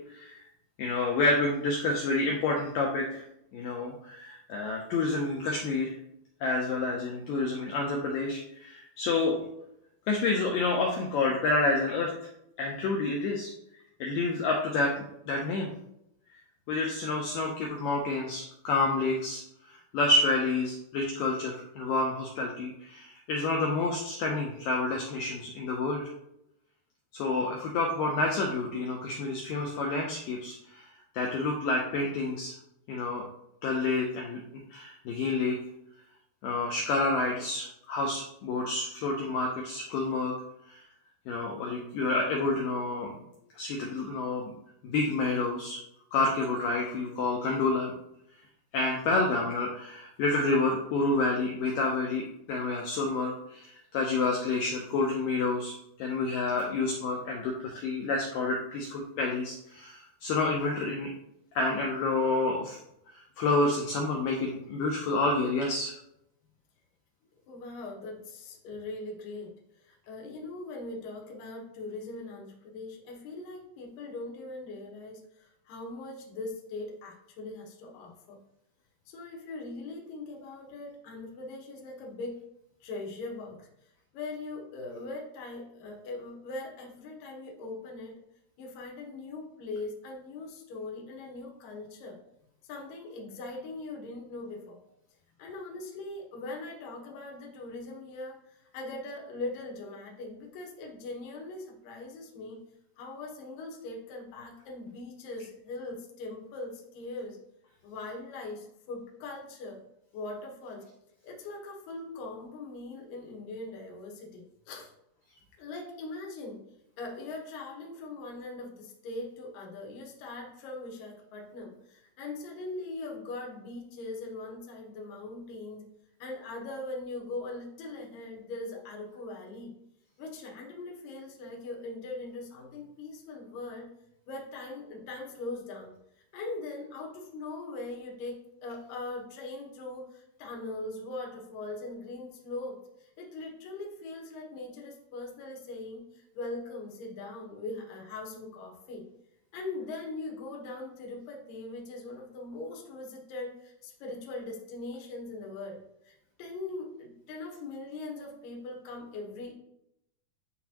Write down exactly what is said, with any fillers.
You know, we are going to discuss very important topic. You know, uh, tourism in Kashmir, as well as in tourism in Andhra Pradesh. So, Kashmir is, you know, often called paradise on earth, and truly it is. It lives up to that that name, with its, you know, snow-capped mountains, calm lakes, lush valleys, rich culture, and warm hospitality. It is one of the most stunning travel destinations in the world. So, if we talk about natural beauty, you know, Kashmir is famous for landscapes that look like paintings. You know, Dal Lake and Nagin Lake, uh, Shikara rides, houseboats, floating markets, Gulmarg. You know, or you, you are able to, you know, see the, you know, big meadows, car cable ride we call gondola, and Pahalgam, you know, Little River, Uru Valley, Beta Valley. Then we have Sulmarg, Tajivas Glacier, Golden Meadows. Then we have Usmarg and Dudhpatri, less crowded, peaceful valleys. Snow in winter in, and, and uh, f- flowers in summer make it beautiful all year. Yes. Wow, that's uh, really great. Uh, you know, when we talk about tourism in Andhra Pradesh, I feel like people don't even realize how much this state actually has to offer. So, if you really think about it, Andhra Pradesh is like a big treasure box where you, uh, where time, uh, ev- where every time you open it, you find a new place, a new story, and a new culture, something exciting you didn't know before. And honestly, when I talk about the tourism here, I get a little dramatic because it genuinely surprises me how a single state can pack in beaches, hills, temples, caves, wildlife, food culture, waterfalls. It's like a full combo meal in Indian diversity. Like imagine uh, you're traveling from one end of the state to other. You start from Vishakhapatnam and suddenly you've got beaches and one side the mountains, and other when you go a little ahead there is Araku Valley, which randomly feels like you entered into something peaceful world where time time slows down. And then out of nowhere you take a, a train through tunnels, waterfalls, and green slopes. It literally feels like nature is personally saying, "Welcome, sit down, we ha- uh, have some coffee." And then you go down Tirupati, which is one of the most visited spiritual destinations in the world. Ten, ten of millions of people come every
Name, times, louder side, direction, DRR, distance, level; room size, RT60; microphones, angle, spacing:
voice 1, 0.1-0.4 0.8-3.2 3.5-6.0 6.4-9.5 10.1-12.1 12.6-13.5 14.0-15.7 16.7-19.4 19.9-26.1 27.1-30.9 31.1-32.5 32.9-33.2 33.6-34.4 34.7-35.6 36.4-40.3 40.7-40.8 41.3-43.2 43.6-44.5 44.8-45.8 46.1-47.9 48.7-61.1 61.5-62.8 63.1-65.9, left 3 dB, 80° left, 0 dB, 1.9 m, -29 dB
voice 2, 67.5-69.5 69.8-78.4 79.1-82.4 82.8-83.7 84.1-88.2 88.6-92.2 92.7-94.8 95.4-98.4 98.7-102.6 103.0-107.4 107.8-109.8 110.1-110.8 111.2-114.9 115.6-116.6 117.0-125.9 126.2-129.7 130.2-133.9 134.3-135.9 136.3-149.0 149.5-155.8 156.0-159.5, left 2 dB, 65° left, -1 dB, 2.7 m, -41 dB
9.5 x 4.0 x 2.9 m, 0.79 s
omnidirectional pair, 4.8 m